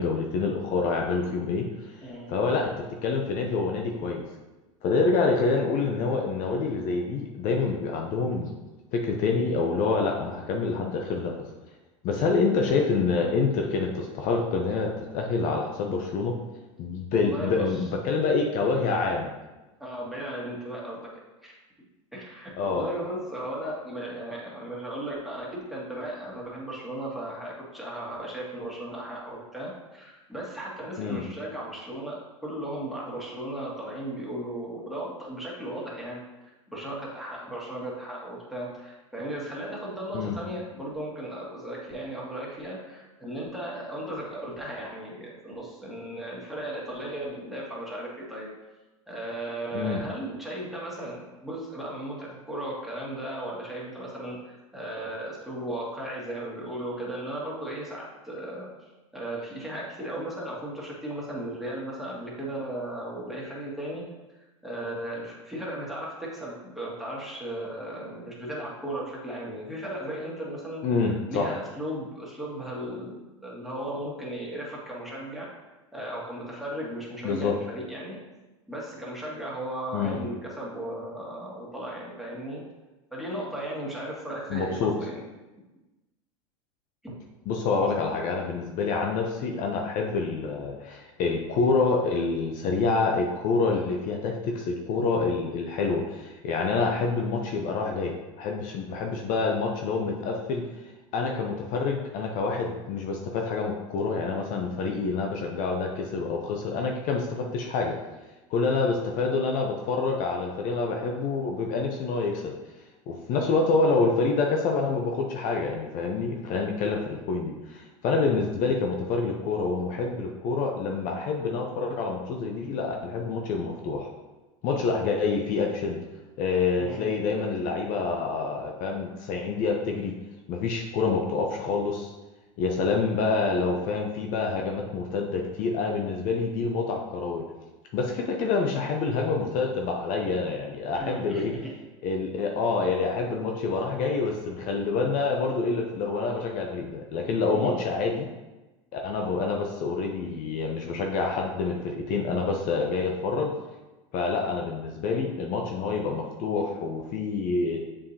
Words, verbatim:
الجولتين الاخرى هيعملوا فيهم ايه. مم. فهو لا، انت بتتكلم في نادي، هو نادي كويس. فده يرجع لي، خلينا نقول ان هو النوادي اللي زي دي دايما بيبقى عندهم فكر تاني، او اللي هو لا انا هكمل لحد اخر نفس. بس هل انت شايف ان انتر كانت تستحق ان هي تتأهل على حساب برشلونة؟ بال... والله ب... بص. بتكلم بقى ايه كوجه عام. اه، بعيد عن الانتماء قصدك يعني. اه. والله بص، هو انا م- يعني مش هقول لك بقى اكيد كان انتماء، انا بحب برشلونه فكنت هبقى شايف ان برشلونه احق وبتاع. بس حتى الناس اللي مش امم. بتشجع برشلونه كلهم بعد برشلونه طالعين بيقولوا، وده بشكل واضح يعني، برشلونه كانت احق، برشلونه كانت احق وبتاع. فاهمني؟ بس خلينا ناخد ده نقطه امم. ثانيه برضو ممكن اسالك فيها يعني، اخد رايك فيها. ان انت وانت قلتها يعني في النص ان الفرق الايطاليه بتدافع مش عارف ايه. طيب أه امم. هل شايف ده مثلا جزء بقى من متعة الكورة والكلام ده، ولا شايف ده مثلا أه أسلوب واقعي زي ما بيقولوا كده؟ إن أنا برضو إيه ساعات أه آه، في في حاجات كتير قوي مثلا، أو في ماتشات كتير مثلا للريال مثلا قبل كده أو لأي فريق تاني. أه في فرق بتعرف تكسب، ما بتعرفش، أه مش بتلعب كورة بشكل عام يعني. في فرق زي إنتر مثلا امم. ليها صح. أسلوب أسلوبها ال- اللي هو ممكن يقرفك كمشجع آه، او كمتفرج، مش مشجع بالظبط. للفريق يعني. بس كمشجع هو امم. عادي كسب و... وطلع يعني، فاهمني؟ فدي نقطة يعني مش عارف رأيك فيها ايه برضه مبسوط. يعني. بص، هو هقول لك على حاجه. انا بالنسبه لي عن نفسي انا احب ال- الكوره السريعه، الكوره اللي فيها تاكتكس، الكوره ال- الحلوه. يعني انا احب الماتش يبقى رايح جاي، ما احبش ما احبش بقى الماتش اللي هو متقفل. انا كمتفرج، انا كواحد مش بستفاد حاجه من الكوره. يعني أنا مثلا فريقي اللي انا بشجعه ده كسب او خسر، انا كده ما استفدتش حاجه. كل اللي انا بستفاده ان انا بتفرج على الفريق اللي انا بحبه، بيبقى نفسي ان هو يكسب. وفي نفس الوقت هو لو الفريق ده كسب انا ما باخدش حاجه يعني، فاهمني؟ خلينا نتكلم في البوينت دي. فانا بالنسبه لي كمتفرج للكوره ومحب للكوره، لما احب ان انا اتفرج على ماتشات زي دي، لا انا احب الماتش يبقى مفتوح، ماتش راح جاي فيه اكشن. اه مم. تلاقي دايما اللعيبه فاهم تسعين دقيقه بتجري، مفيش الكوره ما بتقفش خالص. يا سلام بقى لو فاهم في بقى هجمات مرتده كتير، انا بالنسبه لي دي المتعه الكرويه. بس كده كده مش هحب الهجمه المرتده تبقى عليا انا، يعني احب مم. الايه ال- اه يعني احب الماتش يبقى راح جاي، بس نخلي بالنا برضو ايه اللي لو انا بشجع الفريق ده. لكن لو مم. ماتش عادي، انا ب... انا بس اوريدي مش بشجع حد من الفرقتين، انا بس جاي اتفرج. فلا انا بالنسبه لي الماتش ان هو يبقى مفتوح وفي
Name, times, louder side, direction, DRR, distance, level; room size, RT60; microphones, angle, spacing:
voice 1, 0.0-2.7 3.0-4.2 4.8-8.5 8.9-11.3 12.0-16.3 16.8-19.3 22.6-22.9 31.0-31.2 40.1-40.4 49.7-50.0 70.8-71.5 77.2-77.5 79.9-80.2 84.5-84.9 87.5-100.7 101.1-107.9 108.5-112.5 113.1-124.1 124.6-126.0 126.4-130.2 130.5-132.1 132.6-137.4 137.9-141.5 142.0-148.3 148.9-153.5 154.1-157.8, left 4 dB, 50° left, 2 dB, 0.7 m, -27 dB
voice 2, 2.0-2.3 12.1-12.3 17.1-17.8 19.8-21.1 21.4-21.6 22.1-36.2 36.7-48.5 49.1-58.7 59.1-64.1 64.6-70.9 71.3-75.5 75.9-78.2 78.7-82.6 83.1-85.2 87.0-87.1 87.7-87.8 126.8-127.1 140.9-141.7 147.5-147.8, right 1 dB, ahead, -5 dB, 1.9 m, -36 dB
7.2 x 4.9 x 2.8 m, 1.1 s
hypercardioid pair, 95°, 17 cm